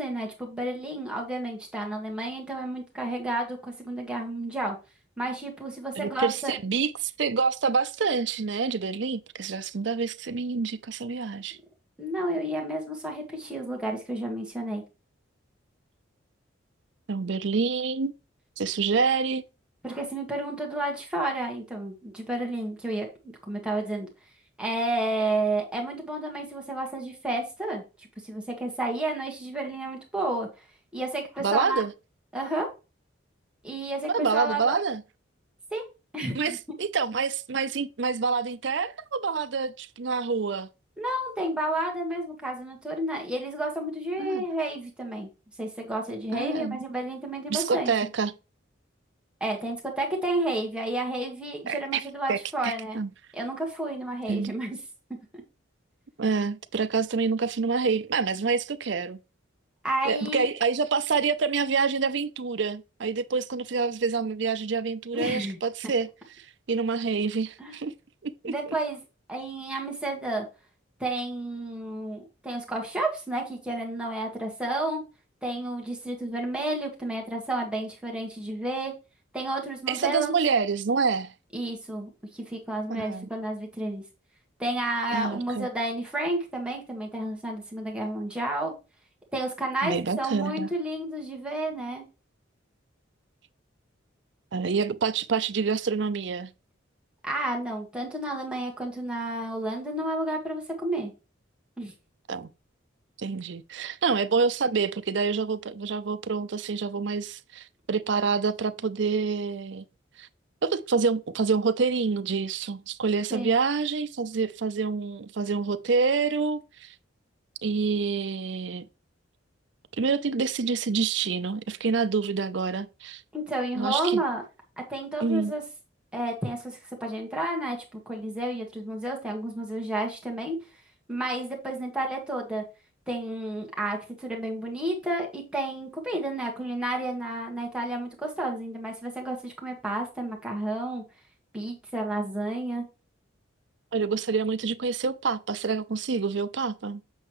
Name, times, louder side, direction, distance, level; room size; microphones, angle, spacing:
voice 1, 0.0-4.8 5.2-6.5 12.0-14.8 19.8-24.1 24.6-27.8 28.2-30.5 30.9-31.8 32.3-32.7 33.6-34.8 35.7-35.8 36.1-36.6 41.0-45.3 45.6-47.9 49.4-53.0 53.3-54.8 59.8-60.5 65.1-65.6 67.6-67.8 68.4-69.0 69.3-70.4 71.0-75.0 75.4-78.9 79.3-80.3 81.5-84.0 84.6-88.7 89.3-92.0 97.2-101.1 101.8-101.9 113.3-113.6 123.3-124.4 124.9-125.6 126.1-130.6 131.1-132.6 133.1-141.0 141.5-142.8, right 1 dB, 5° right, 1.6 m, -31 dB
voice 2, 6.0-11.6 17.1-18.1 18.6-19.4 31.4-31.9 34.1-35.0 36.3-40.7 44.2-44.4 46.3-46.8 47.5-48.3 51.7-52.0 52.3-53.1 54.3-54.6 56.2-59.2 60.0-66.1 66.4-67.9 68.2-68.5 79.9-81.3 82.9-83.3 85.1-85.7 89.8-90.7 94.5-96.5 102.3-102.5 103.2-109.8 110.2-110.3 110.6-116.9 117.6-118.8 120.0-123.2 123.8-124.2 125.2-125.5 143.9-147.0, right 5 dB, 65° right, 0.6 m, -27 dB
7.9 x 6.4 x 3.1 m
head